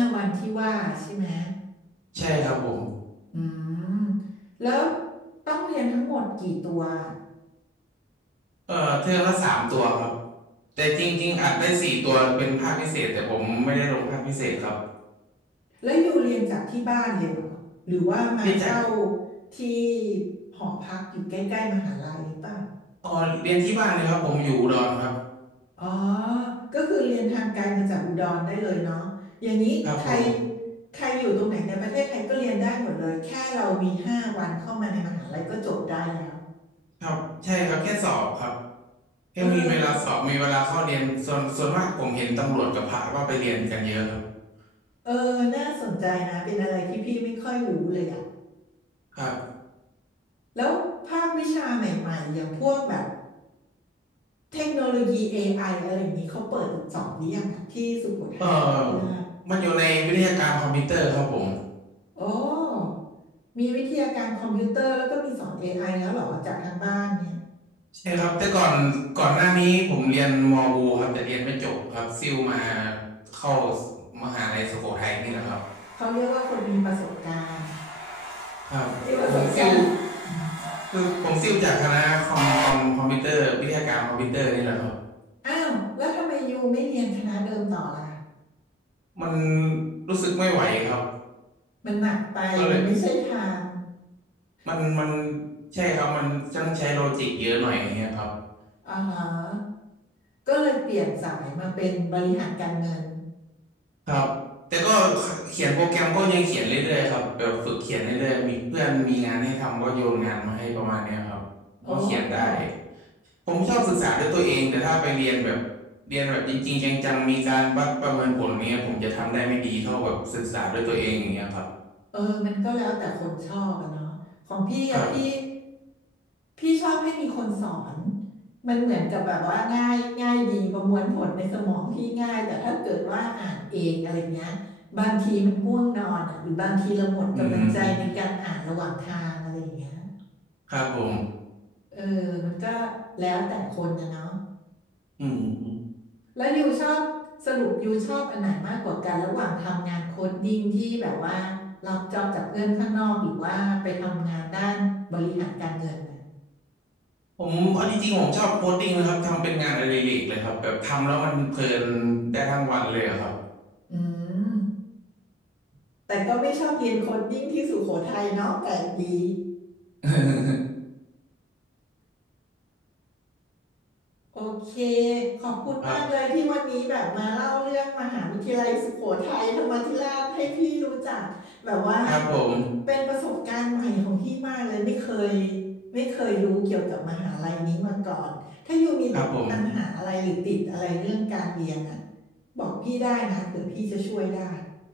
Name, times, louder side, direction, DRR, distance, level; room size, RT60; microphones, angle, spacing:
voice 1, 0.0-1.5 3.3-4.2 4.6-5.0 5.5-7.1 15.8-17.5 17.9-19.1 19.5-20.2 20.5-22.7 25.8-29.1 29.4-30.4 30.9-36.4 39.4-40.0 45.0-48.2 50.5-53.1 54.5-58.5 58.9-59.2 62.2-62.9 63.5-67.4 76.0-77.7 79.0-79.8 85.4-88.1 91.8-93.8 98.8-99.6 100.5-103.2 111.8-112.6 122.1-124.1 124.5-125.4 126.6-128.1 128.6-134.5 134.9-140.0 141.9-144.4 146.4-147.1 147.4-151.6 151.8-156.2 163.9-164.7 166.1-169.4 174.3-182.2 182.9-185.6 185.9-188.4 188.6-189.1 189.5-192.0 192.5-194.6, left 1 dB, 50° left, -7 dB, 1.2 m, -26 dB
voice 2, 2.1-2.9 8.7-10.1 10.8-14.7 18.4-18.8 23.0-25.1 29.8-30.3 37.0-37.2 37.4-38.5 39.3-44.2 49.1-49.3 58.4-59.0 59.5-61.6 68.0-73.0 73.3-73.7 74.1-75.6 78.6-79.0 79.2-79.8 80.2-80.5 80.9-84.9 89.2-89.8 90.1-91.0 92.6-92.9 94.6-95.4 95.7-98.3 104.1-104.3 104.7-111.4 111.8-112.7 113.5-115.6 116.1-121.6 124.9-125.1 137.3-137.9 140.7-141.2 145.2-145.8 157.4-163.3 170.0-170.6 175.8-176.0 182.1-182.7 189.1-189.6, right 1 dB, 45° right, -6 dB, 1.0 m, -24 dB
sound 1, 75.2-82.7, equal, 85° right, 0.9 m, -33 dB
3.5 x 2.5 x 2.3 m, 0.94 s
head